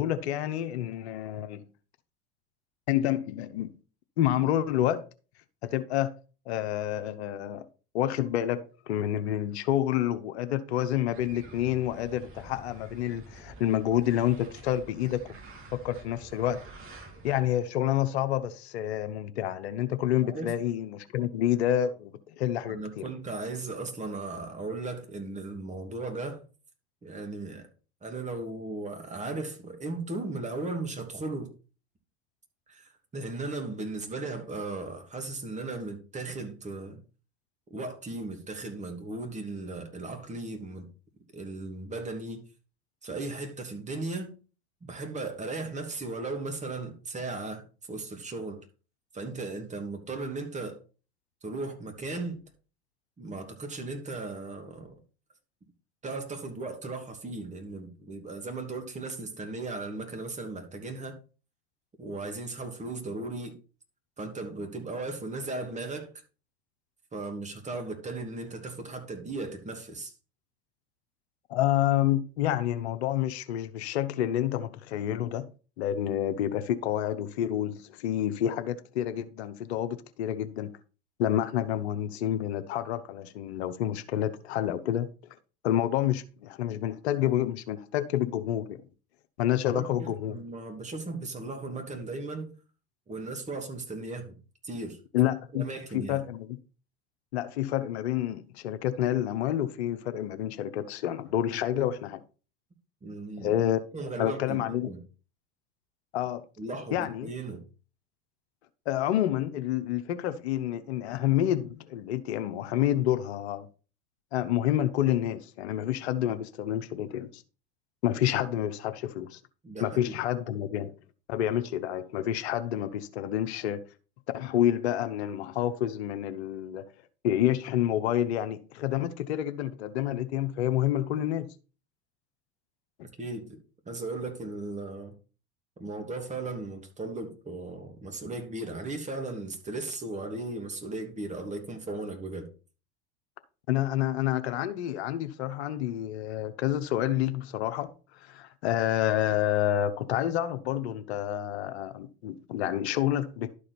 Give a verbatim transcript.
لك يعني إن أنت م مع مرور الوقت هتبقى آآ واخد بالك من من الشغل وقادر توازن ما بين الاتنين وقادر تحقق ما بين ال المجهود اللي لو أنت بتشتغل بإيدك وبتفكّر في نفس الوقت. يعني هي شغلانة صعبة بس ممتعة، لإن أنت كل يوم عارف بتلاقي مشكلة جديدة وبتحل حاجات أنا كتيرة. كنت عايز أصلا أقول لك إن الموضوع ده يعني أنا لو عارف قيمته من الأول مش هدخله، لأن أنا بالنسبة لي هبقى حاسس إن أنا متاخد وقتي، متاخد مجهودي ال- العقلي، م- البدني في أي حتة في الدنيا. بحب أريح نفسي ولو مثلا ساعة في وسط الشغل. فأنت أنت مضطر إن أنت تروح مكان ما أعتقدش إن أنت تعرف تاخد وقت راحة فيه، لأن بيبقى زي ما أنت قلت في ناس مستنية على المكنة مثلا محتاجينها وعايزين يسحبوا فلوس ضروري، فأنت بتبقى واقف والناس دي على دماغك، فمش هتعرف بالتالي إن أنت تاخد حتى دقيقة تتنفس. آمم، يعني الموضوع مش مش بالشكل اللي أنت متخيّله ده، لإن بيبقى في قواعد وفي rules في في حاجات كتيرة جدًا، في ضوابط كتيرة جدًا لمّا إحنا كمهندسين بنتحرّك علشان لو في مشكلة تتحل أو كده. فالموضوع مش إحنا مش بنحتاج ب مش بنحتك بالجمهور يعني، ما لناش علاقة بالجمهور. لما بشوفهم بيصلحوا المكن دايما والناس واقفة مستنياهم كتير في لأ، في أماكن في فرق يعني. ما بين لأ، في فرق ما بين شركات نقل الأموال وفي فرق ما بين شركات الصيانة، دول حاجة وإحنا حاجة. مم. آآ، أنا غالبا باتكلّم علينا بيصلحوا آه، بيصلحوا يعني بيدينوا. آآ عمومًا ال الفكرة في إيه، إن إن أهمية الATM وأهمية دورها أ مهمة لكل الناس، يعني ما فيش حد ما بيستخدمش الATMs، ما فيش حد ما بيسحبش فلوس، ده ما فيش حقيقي. حد ما بي ما بيعملش إيداعات، ما فيش حد ما بيستخدمش تحويل بقى من المحافظ، من ال ي يشحن موبايل، يعني خدمات كتيرة جدًا بتقدّمها الATM فهي مهمة لكل الناس. أكيد عايز أقول لك ال- الموضوع فعلا متطلب آه، مسؤولية كبيرة عليه، فعلا ستريس وعليه مسؤولية كبيرة. الله يكون في عونك بجد. أنا أنا أنا كان عندي عندي بصراحة عندي آه، كذا سؤال ليك بصراحة. آه كنت عايز أعرف برضو أنت يعني شغلك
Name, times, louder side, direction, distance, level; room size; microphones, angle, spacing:
voice 1, 0.0-1.6 2.9-3.7 4.2-5.1 5.6-6.1 6.5-7.6 7.9-15.2 15.7-16.6 17.2-23.0 71.5-75.5 75.8-80.7 81.2-85.1 85.6-88.8 89.4-90.4 95.1-95.6 95.9-96.5 97.3-102.2 103.4-103.8 104.2-104.9 106.1-106.4 106.9-107.3 108.9-113.7 114.3-117.4 118.0-119.4 119.8-120.9 121.3-123.8 124.3-126.8 127.2-131.5 143.7-153.5, left 12 dB, 75° left, 0.9 m, -28 dB
sound 1, 11.1-17.5, right 2 dB, 40° right, 2.7 m, -49 dB
voice 2, 20.2-20.5 22.7-26.4 27.0-27.7 28.0-31.5 32.7-37.0 37.7-40.9 41.3-42.4 43.0-44.4 44.8-47.6 47.9-48.6 49.1-50.8 51.4-52.4 53.2-54.9 56.0-61.1 62.0-63.5 64.2-66.1 67.1-70.1 89.7-92.5 93.1-94.4 94.6-95.0 95.5-96.2 103.0-103.6 103.9-105.0 106.6-107.6 119.6-120.0 133.2-133.6 133.9-135.1 135.8-142.5, right 2 dB, 20° right, 2.6 m, -36 dB
11.5 x 5.0 x 4.3 m
hypercardioid pair, 85°, 33 cm